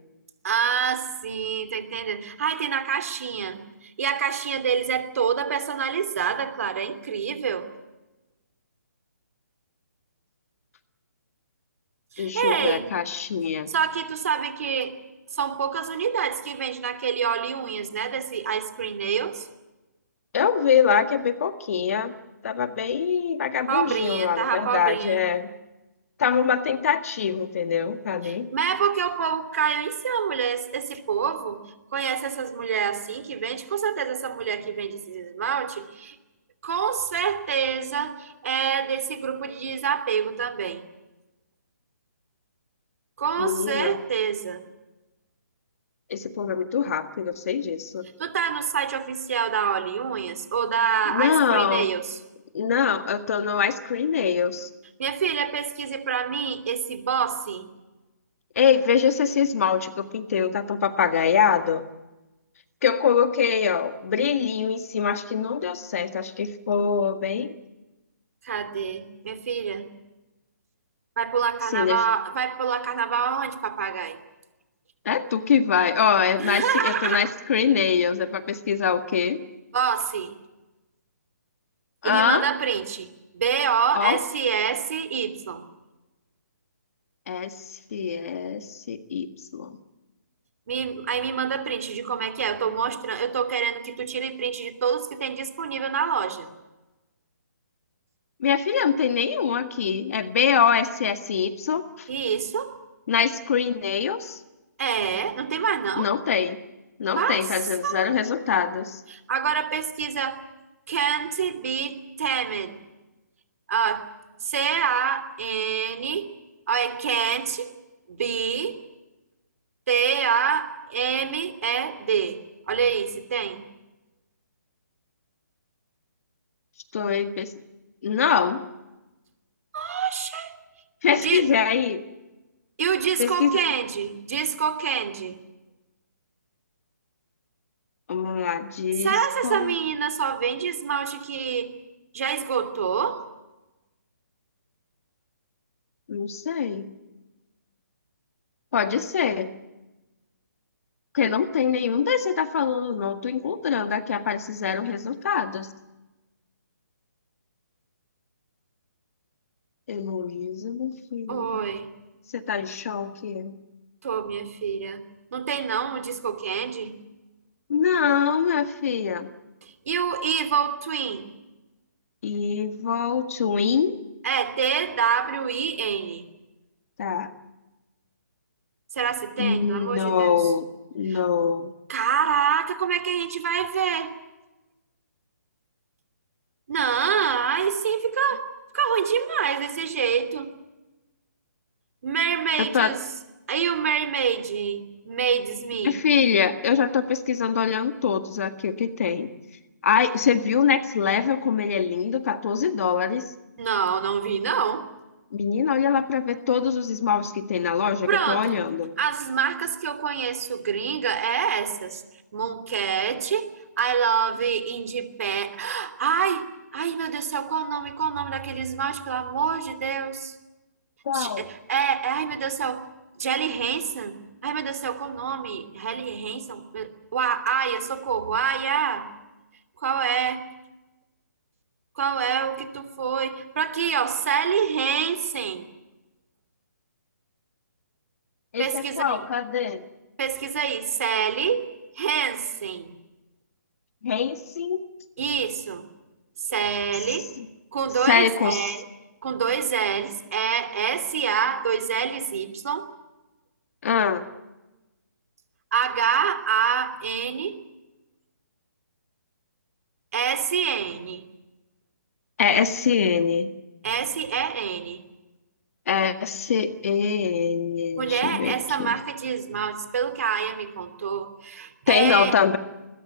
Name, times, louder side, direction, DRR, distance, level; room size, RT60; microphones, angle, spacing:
voice 1, 0.4-7.7 12.1-12.9 13.7-14.9 15.3-19.5 23.7-25.2 28.2-31.6 31.9-36.2 36.6-40.8 43.2-44.6 48.2-52.2 55.0-57.7 68.4-69.9 71.2-74.2 76.4-77.3 79.7-80.3 82.0-83.1 83.3-85.6 90.7-96.5 102.1-102.7 104.8-106.1 107.2-107.5 107.8-108.1 109.1-110.4 110.9-112.7 113.7-114.1 114.4-116.3 116.7-117.7 118.1-118.8 119.9-122.4 122.7-123.6 129.7-130.6 131.2-131.5 132.8-135.4 139.0-141.7 142.1-143.2 161.3-161.9 164.0-165.0 165.3-166.9 169.9-171.3 174.2-176.2 178.9-180.4 181.1-181.2 181.9-184.1 186.7-188.5 188.7-190.5 192.0-193.0 193.5-196.0 203.6-204.9 208.1-208.6 209.0-212.0 212.3-216.5 216.7-220.3 221.1-222.8 223.2-229.0 229.8-230.4 232.0-235.7 238.6-239.2 240.2-241.7 242.0-242.9 245.2-245.8 246.4-247.3 247.7-248.8 249.2-252.9 255.7-257.5 260.1-261.2 263.8-265.0 268.0-272.3, right 7 dB, 50° right, 9 dB, 2.9 m, -26 dB
voice 2, 12.2-13.7 20.3-22.1 22.4-25.5 26.2-28.5 43.4-44.0 46.1-48.1 51.1-51.9 52.5-54.7 58.6-61.9 62.8-67.5 71.7-72.0 75.1-79.4 82.0-82.4 83.9-84.2 87.3-87.5 87.9-89.8 98.4-101.9 103.1-104.4 106.0-106.6 107.0-109.0 126.9-127.5 128.0-128.6 131.0-132.0 133.2-133.5 138.1-139.7 146.1-146.9 148.7-149.5 151.1-155.7 159.9-161.6 162.3-163.5 167.7-169.3 172.2-174.0 177.0-177.3 179.4-180.7 180.9-181.7 192.7-192.9 195.8-199.3 199.8-203.3 205.3-208.9 221.1-221.5 238.5-239.8 244.0-244.9 247.4-247.5 248.1-248.7 253.8-254.2 262.4-263.5 265.9-269.0 271.9-272.6, left 7 dB, 50° left, 9 dB, 1.8 m, -24 dB
21.5 x 20.5 x 9.5 m, 1.0 s
figure-of-eight pair, 145°, 10 cm